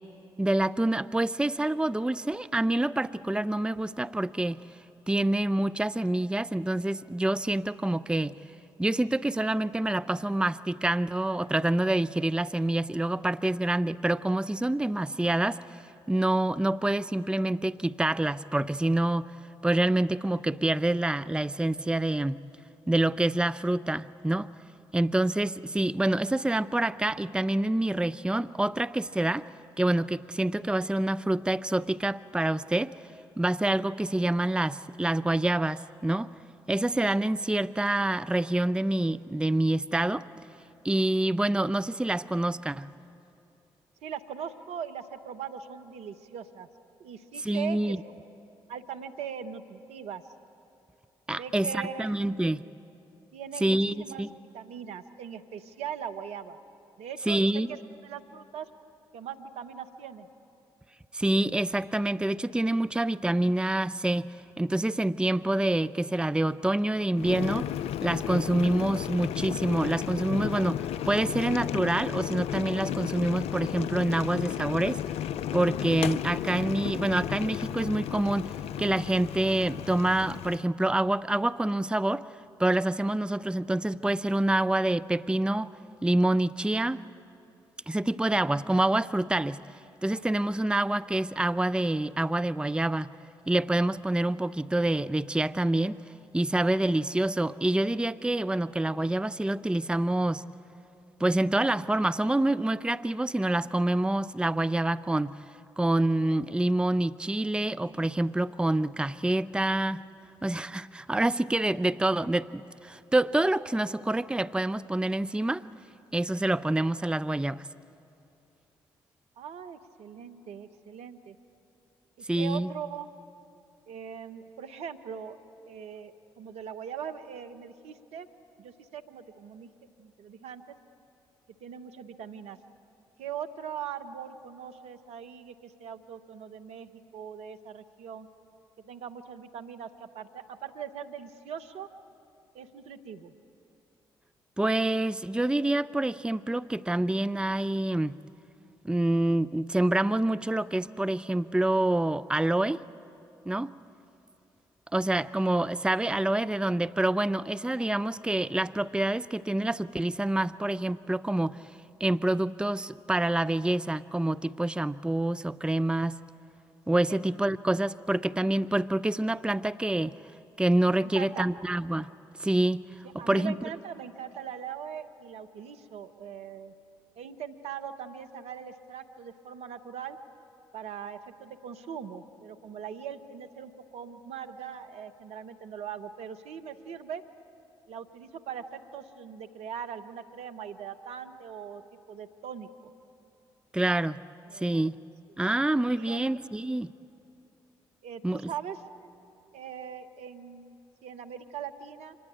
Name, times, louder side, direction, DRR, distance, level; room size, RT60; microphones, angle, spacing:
voice 1, 0.4-4.6 5.1-8.4 8.8-19.3 19.6-22.4 22.9-24.5 24.9-29.5 29.8-32.9 33.4-36.3 36.7-40.3 40.8-42.9 47.4-48.0 51.3-52.6 53.6-54.3 57.3-57.7 61.1-64.3 64.6-67.7 68.0-75.0 75.5-78.5 78.8-82.2 82.6-85.7 86.0-87.0 87.9-89.6 90.0-93.1 93.5-96.0 96.3-100.4 101.2-105.4 105.8-110.1 110.4-115.6 116.1-117.6 122.3-122.7 144.6-148.2 148.8-152.8 153.5-153.7 154.9-161.6 162.0-166.2 166.9-170.1 170.6-172.1 172.4-172.9 173.3-173.6 193.7-194.2 194.6-195.0 195.4-196.9 198.2-198.5, right 1 dB, 10° right, 14 dB, 0.6 m, -27 dB
voice 2, 44.0-46.7 47.0-48.2 48.7-50.2 51.4-52.1 53.3-56.6 57.0-58.7 59.1-60.3 119.4-121.4 122.3-123.1 123.9-125.4 125.7-128.3 128.6-129.7 130.0-130.7 131.6-132.6 133.2-138.3 138.8-141.9 142.5-143.3 167.1-167.2 171.0-171.5 173.0-176.7 177.2-180.2 180.7-187.2 187.9-191.8 192.1-192.7 194.5-194.9 196.0-196.3 198.0-199.1 199.5-202.2, right 8 dB, 70° right, 9 dB, 1.1 m, -40 dB
Boiling, 67.1-80.6, left 10 dB, 65° left, 0.5 m, -33 dB
25.5 x 20.0 x 8.9 m, 2.7 s
hypercardioid pair, 40°, 11 cm